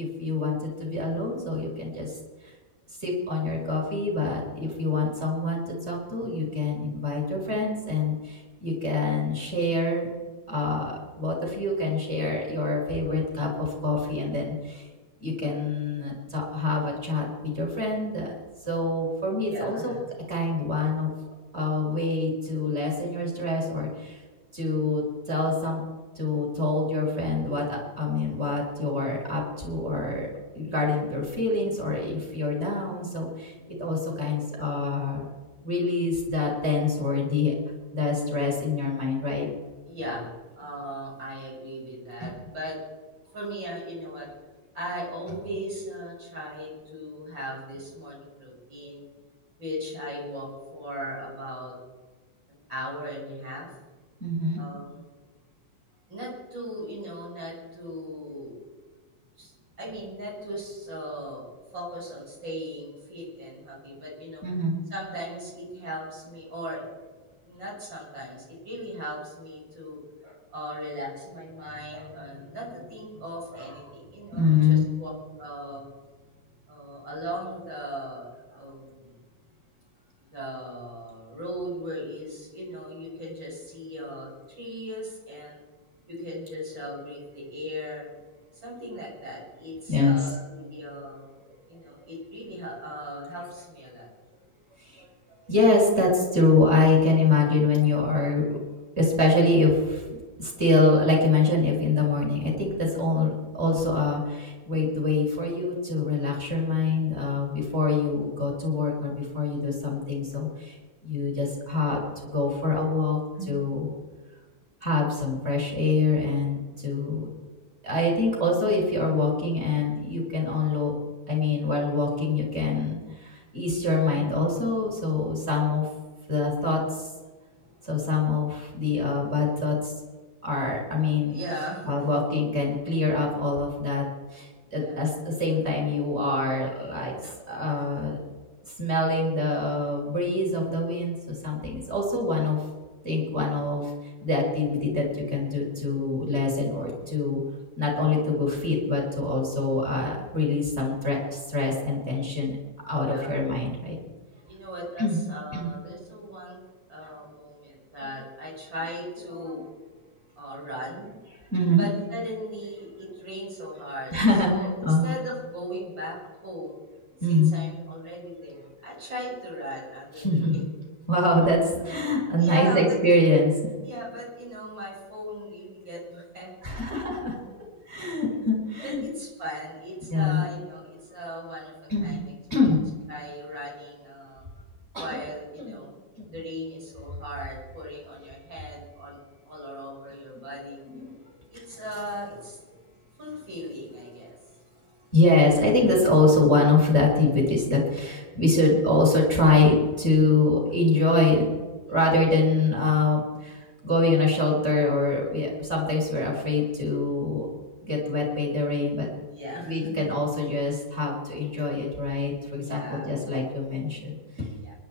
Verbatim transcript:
if you wanted to be alone, so you can just sip on your coffee. But if you want someone to talk to, you can invite your friends, and you can share, uh, both of you can share your favorite cup of coffee, and then you can talk, have a chat with your friend. Uh, So for me, it's Yeah. also a kind one of a way to lessen your stress, or to tell some to told your friend what I mean what you're up to, or regarding your feelings, or if you're down. So it also kinds uh release the tense or the the stress in your mind, right? Yeah, uh, I agree with that. But for me, uh, you know what? I always uh, try to have this morning routine, which I walk for about an hour and a half. Mm-hmm. Um, not to, you know, not to, I mean, not to uh, focus on staying fit and healthy, but, you know, Mm-hmm. sometimes it helps me, or not sometimes, it really helps me to uh, relax my mind, uh, not to think of anything, you know, just Mm-hmm. walk uh, uh, along the um, the road where is, you know, you can just see uh, trees, and you can just uh, breathe the air, something like that. It's uh, Yes. really uh, you know, it really hel- uh, helps me a lot. Yes, that's true. I can imagine when you are, especially if still, like you mentioned, if in the morning. I think that's all also a great way for you to relax your mind uh, before you go to work or before you do something. So you just have to go for a walk to have some fresh air, and to I think also if you are walking and you can only I mean while walking you can ease your mind also. So some of the thoughts so some of the uh, bad thoughts are I mean Yeah. while walking can clear up all of that. At Yeah. at the same time you are like s- uh smelling the breeze of the wind, so something it's also one of think one of the activity that you can do to lessen or to not only to go fit but to also uh, release some tre- stress and tension out of Yeah. your mind, right? You know what? As uh, there's a one uh, moment that I tried to uh, run, Mm-hmm. but suddenly it rained so hard. So Oh. instead of going back home, since Mm. I'm already there, I tried to run under the rain. Wow, that's a nice Yeah, but experience. yeah, but you know, my phone really get wet. But it's fun. It's Yeah. uh, you know, it's a one of a time experience. Try running uh, while you know the rain is so hard, pouring on your head, on all over your body. It's uh, it's fulfilling, I guess. Yes, I think that's also one of the activities that we should also try to enjoy rather than uh, going in a shelter, or we, sometimes we're afraid to get wet by the rain, but Yeah, we can also just have to enjoy it, right? For example, yeah, just like you mentioned. yeah.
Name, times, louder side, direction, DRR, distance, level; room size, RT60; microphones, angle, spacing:
voice 1, 0.0-2.1 3.0-10.1 10.5-14.8 15.2-18.3 18.7-19.9 20.3-21.1 21.5-24.2 24.5-25.8 26.2-30.3 30.6-33.5 33.8-35.2 35.6-37.5 37.9-39.5 54.2-54.6 64.4-64.7 74.3-74.9 89.9-90.2 94.9-95.0 95.5-98.6 99.0-100.0 100.4-110.7 111.0-113.2 113.5-113.9 114.8-117.3 117.8-120.9 121.3-123.0 123.2-125.9 126.3-126.8 127.8-129.8 130.4-131.4 131.9-134.1 134.3-137.1 137.5-138.2 138.8-142.6 143.0-143.9 144.2-147.4 147.8-152.6 152.9-154.0 155.0-155.2 155.5-155.7 159.3-159.4 161.5-161.9 164.1-164.5 164.8-165.0 167.2-167.5 170.2-170.6 171.1-173.5 176.6-177.3 177.9-179.0 180.1-180.4 181.9-182.2 182.5-182.8 184.9-185.2 185.6-185.8 186.2-186.3 190.4-190.5 190.9-191.1 195.1-201.5 201.9-207.5 207.8-209.1 209.6-214.5, left 3 dB, 30° right, -3 dB, 5.3 m, -25 dB
voice 2, 19.4-20.0 33.5-33.8 39.9-40.3 40.6-42.8 43.3-44.3 44.7-49.1 49.6-51.7 52.5-53.7 54.6-55.1 56.1-58.6 59.4-59.5 59.8-64.4 64.9-66.8 67.4-75.1 75.4-75.8 76.7-79.2 80.3-85.6 86.1-88.1 88.6-91.3 91.7-94.1 113.3-113.6 124.2-124.3 127.5-128.1 128.8-129.4 131.3-132.2 134.7-135.1 137.2-137.4 153.0-153.4 154.5-156.6 156.9-159.6 160.4-161.1 161.8-164.2 164.4-166.8 167.3-170.6 172.4-173.0 173.8-176.5 178.8-181.7 182.0-182.2 182.6-182.7 183.1-184.5 185.0-186.0 186.3-189.2 189.4-190.8 191.5-192.6 193.2-194.4 201.9-202.0 209.3-210.1 212.6-213.2 214.6-214.7, equal, 70° right, -4 dB, 7.8 m, -38 dB
23.0 x 11.5 x 4.6 m, 1.3 s
omnidirectional pair, 2.1 m